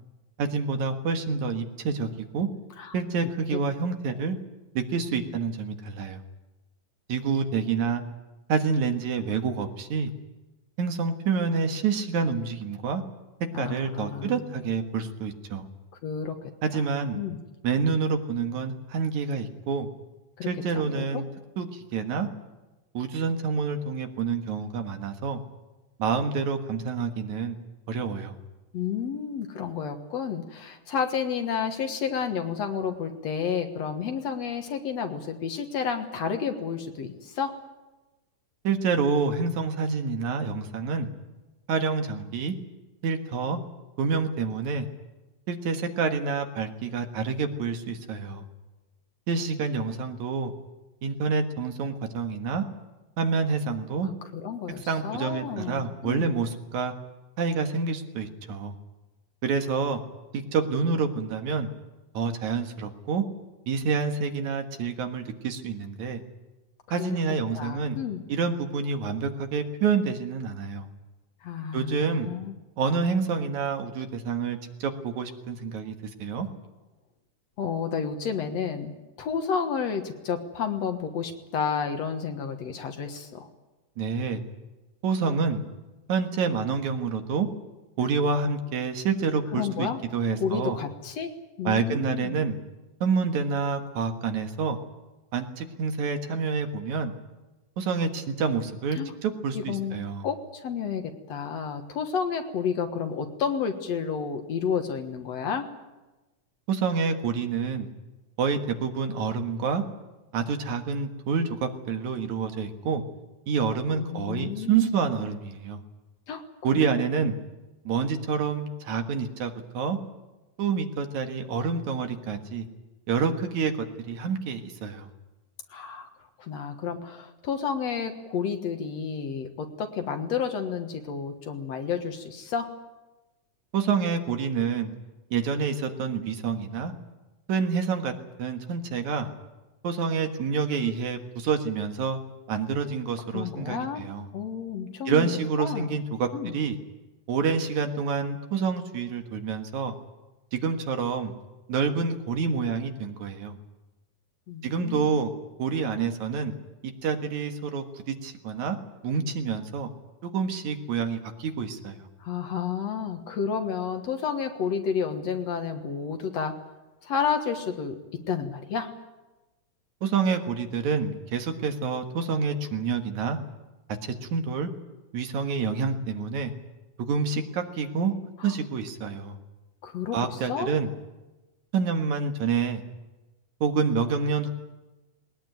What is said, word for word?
사진보다 훨씬 더 입체적이고 실제 네. 크기와 형태를 느낄 수 있다는 점이 달라요. 지구 대기나 사진 렌즈의 왜곡 없이 행성 표면의 실시간 움직임과 색깔을 더 아 뚜렷하게 볼 수도 있죠. 그렇겠다. 하지만 음 맨눈으로 보는 건 한계가 있고 그렇겠지 실제로는 아무래도? 특수 기계나 우주선 창문을 통해 보는 경우가 많아서 마음대로 감상하기는 어려워요. 음 그런 거였군. 사진이나 실시간 영상으로 볼 때 그럼 행성의 색이나 모습이 실제랑 다르게 보일 수도 있어? 실제로 행성 사진이나 영상은 촬영 장비, 필터, 조명 때문에 실제 색깔이나 밝기가 다르게 보일 수 있어요. 실시간 영상도 인터넷 전송 과정이나 화면 해상도, 아 그런 색상 조정에 따라 거였어? 원래 음. 모습과 차이가 생길 수도 있죠. 그래서 직접 눈으로 본다면 더 자연스럽고 미세한 색이나 질감을 느낄 수 있는데 사진이나 그렇겠다. 영상은 음. 이런 부분이 완벽하게 표현되지는 않아요. 요즘 아. 어느 행성이나 우주 대상을 직접 보고 싶은 생각이 드세요? 어 나 요즘에는 '토성을 직접 한번 보고 싶다.' 이런 생각을 되게 자주 했어. 네. 호성은 현재 망원경으로도 우리와 함께 실제로 볼 그런 수 거야? 있기도 우리도 해서 같이? 맑은 음. 날에는 천문대나 과학관에서 관측 행사에 참여해 보면 호성의 진짜 모습을 직접 볼 수 이건 있어요. 꼭 참여해야겠다. 토성의 고리가 그럼 어떤 물질로 이루어져 있는 거야? 호성의 고리는 거의 대부분 얼음과 아주 작은 돌 조각들로 이루어져 있고 이 얼음은 거의 음. 순수한 얼음이에요. 고리 그래? 안에는 먼지처럼 작은 입자부터 수 미터짜리 얼음 덩어리까지 여러 크기의 것들이 함께 있어요. 그렇구나. 그럼 토성의 고리들이 어떻게 만들어졌는지도 좀 알려줄 수 있어? 토성의 고리는 예전에 있었던 위성이나 큰 혜성 같은 천체가 토성의 중력에 의해 부서지면서 만들어진 것으로 그런 생각이 거야? 돼요. 어 엄청 이런 식으로 오래됐다. 생긴 음. 조각들이 오랜 시간 동안 토성 주위를 돌면서 지금처럼 넓은 고리 모양이 된 거예요. 지금도 음. 고리 안에서는 입자들이 서로 부딪히거나 뭉치면서 조금씩 모양이 바뀌고 있어요. 아하. 그러면 토성의 고리들이 언젠가는 모두 다 사라질 수도 있다는 말이야? 토성의 고리들은 계속해서 토성의 중력이나 자체 충돌, 위성의 영향 때문에 조금씩 깎이고 흩어지고 있어요. 그러고 있어? 과학자들은 수천 년만 전에 혹은 몇억 년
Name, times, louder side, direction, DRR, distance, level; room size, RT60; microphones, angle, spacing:
voice 1, 0.4-2.5 2.9-4.4 4.7-6.2 7.1-8.0 8.5-10.1 10.8-13.0 13.6-15.7 16.6-17.2 17.6-19.9 20.5-21.2 21.6-22.3 22.9-25.4 26.0-27.6 27.9-28.3 38.6-41.1 41.7-42.5 43.0-43.6 44.0-44.9 45.5-48.4 49.3-50.5 51.0-52.6 53.2-54.1 54.9-56.9 57.4-58.7 59.4-60.0 60.3-61.7 62.1-63.3 63.7-66.2 66.9-68.0 68.3-70.9 71.7-72.3 72.8-75.9 76.2-76.5 84.0-84.4 85.0-85.6 86.1-87.5 88.0-90.8 91.6-92.6 93.0-94.8 95.3-97.1 97.8-100.2 106.7-107.9 108.4-109.8 110.3-113.0 113.5-115.8 116.6-117.4 117.8-120.0 120.6-122.7 123.1-123.7 124.1-125.1 133.7-134.9 135.3-136.9 137.5-138.1 138.4-139.3 139.8-142.2 142.5-144.3 145.1-146.8 147.3-150.0 150.5-151.3 151.7-153.6 154.6-155.3 155.6-156.5 156.8-158.8 159.0-159.9 160.2-162.1 170.0-173.4 174.0-174.7 175.1-176.5 177.0-178.1 178.4-179.4 180.1-180.9 181.7-182.8 183.6-184.5, right 5 dB, 70° right, 6 dB, 2.8 m, -28 dB
voice 2, 13.5-14.6 16.0-16.9 17.2-17.4 20.4-20.5 20.7-21.2 28.7-37.5 54.0-56.3 67.0-67.2 67.5-68.2 71.4-72.5 77.6-78.9 79.2-83.5 88.0-88.1 89.5-90.0 90.4-91.3 91.6-92.3 99.0-99.1 99.5-100.0 100.2-105.6 114.0-115.0 116.3-116.4 116.7-116.8 125.7-126.1 126.4-132.7 143.3-144.0 144.3-145.3 145.6-146.0 146.3-146.6 154.5-155.1 162.2-166.5 167.0-168.0 168.3-168.9 178.4-178.6 179.8-180.7, left 7 dB, 60° left, 6 dB, 2.4 m, -31 dB
20.5 x 19.0 x 9.3 m, 1.1 s
omnidirectional pair, 3.6 m